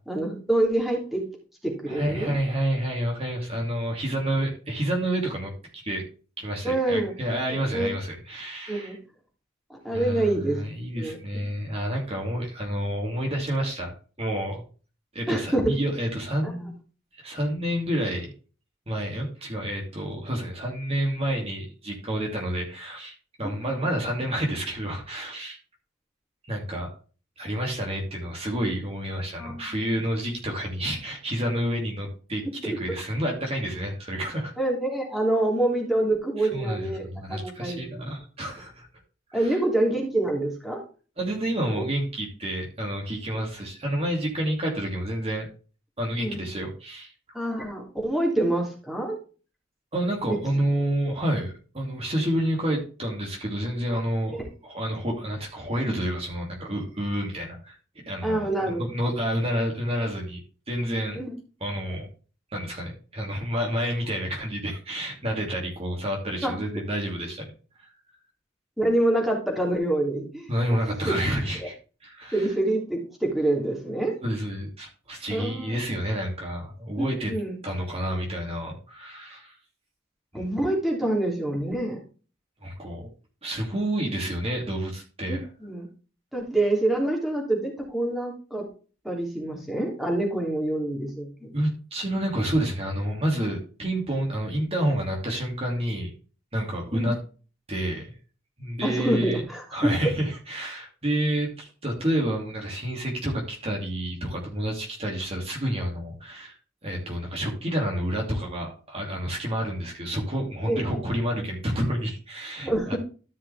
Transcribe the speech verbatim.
あの、布団に入ってきてくれはいはるね。いはいはい、わかります。あの、膝の上、膝の上とか乗ってきてきましうたよ。いん。や、ありますよね、ありますよね。うん。あれがいいでああ、すいいですね。ね。あー、なんか思い、あの、思い出しました。もう、えっと、さ、いよ、えっと、三、三年ぐらい前よ。違う、えっと、そうですね、三年前に実家を出たので、まあ、ま、まださんねんまえですけど、なんか、ありましたねっていうのをすごい思いました。あの、冬の時期とかに膝の上に乗ってきてくれて、すんごいあったかいんですよね、それが。うんね、あの、重みとぬくもりそうなんですよ。がね、なか懐かなかいいです。しいな。あ、猫ちゃん元気なんですか？あ、全然今も元気って、あの、聞きますし、あの、前実家に帰った時も全然、あの、元気でうん。したよ。ああ、覚えてますか？あ、なんか、あいつ。のーはい。あの、久しぶりに帰ったんですけど、全然あの、あの、ほ、なんていうか、吠えるというか、その、なんか、う、うーみたいな、ああの、あ、なる。の、の、あ、うなら、うならずに、全然、うん。あの、なんですかね、あの、ま、前みたいな感じで撫でたり、こう、触ったりしてもあ、全然大丈夫でしたね。何もなかったかのように、何もなかったスリからように。スリスリって来てくれるんですね。そうです。不思議ですよね、なんか、うん。覚えてうん。たのかな、みたいな。なんか、覚えてたんでしょうね。なんか、すごいですよね、動物っうて。ん。だって知らない人だと出てこなかったりしません？あ、猫にもよるんでしょうけど。うちの猫はそうですね。あの、まず、ピンポン、あの、インターホンが鳴った瞬間に、なんか、うなうん。って、あ、そうなんだ。で、はい。で、例えば、なんか親戚とか来たりとか友達来たりしたらすぐにあの、えっと、なんか食器棚の裏とかが、あ、あの、隙間あるんですけど、そこ、もう本当にほええ。こりまるけのところにあっ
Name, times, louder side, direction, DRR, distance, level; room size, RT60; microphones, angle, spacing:
voice 1, 0.1-1.2 1.6-2.3 6.6-7.1 7.7-7.9 8.7-9.0 9.7-10.6 10.9-11.2 15.3-15.6 16.4-16.5 23.4-23.8 29.4-29.6 32.6-32.8 34.6-37.8 39.3-40.8 41.8-41.9 46.2-46.4 47.3-49.2 50.3-50.4 54.3-54.4 58.2-58.8 61.1-61.3 66.4-66.5 68.8-70.5 71.0-71.2 72.3-74.1 75.3-75.8 77.0-77.5 80.3-82.0 85.3-85.9 86.3-88.7 89.0-91.5 96.9-97.1 98.8-99.9 110.7-110.8 112.6-113.0, right 1 dB, ahead, -1 dB, 3.0 m, -26 dB
voice 2, 1.9-6.0 6.4-9.0 9.9-14.6 15.1-16.7 17.2-18.3 18.9-25.6 26.4-26.9 27.4-34.5 36.4-38.9 39.3-39.6 41.2-45.5 46.0-47.1 49.9-57.8 58.0-58.5 58.8-60.4 60.7-61.2 61.6-62.1 62.5-67.5 67.8-67.9 70.5-71.8 72.0-72.5 74.2-77.3 77.6-79.6 82.6-83.1 83.4-85.4 91.5-96.1 96.5-97.2 97.7-98.1 98.6-99.4 99.7-106.6 106.8-113.0, right 1 dB, 30° right, 0 dB, 2.6 m, -29 dB
13.5 x 5.8 x 3.5 m, 0.37 s
head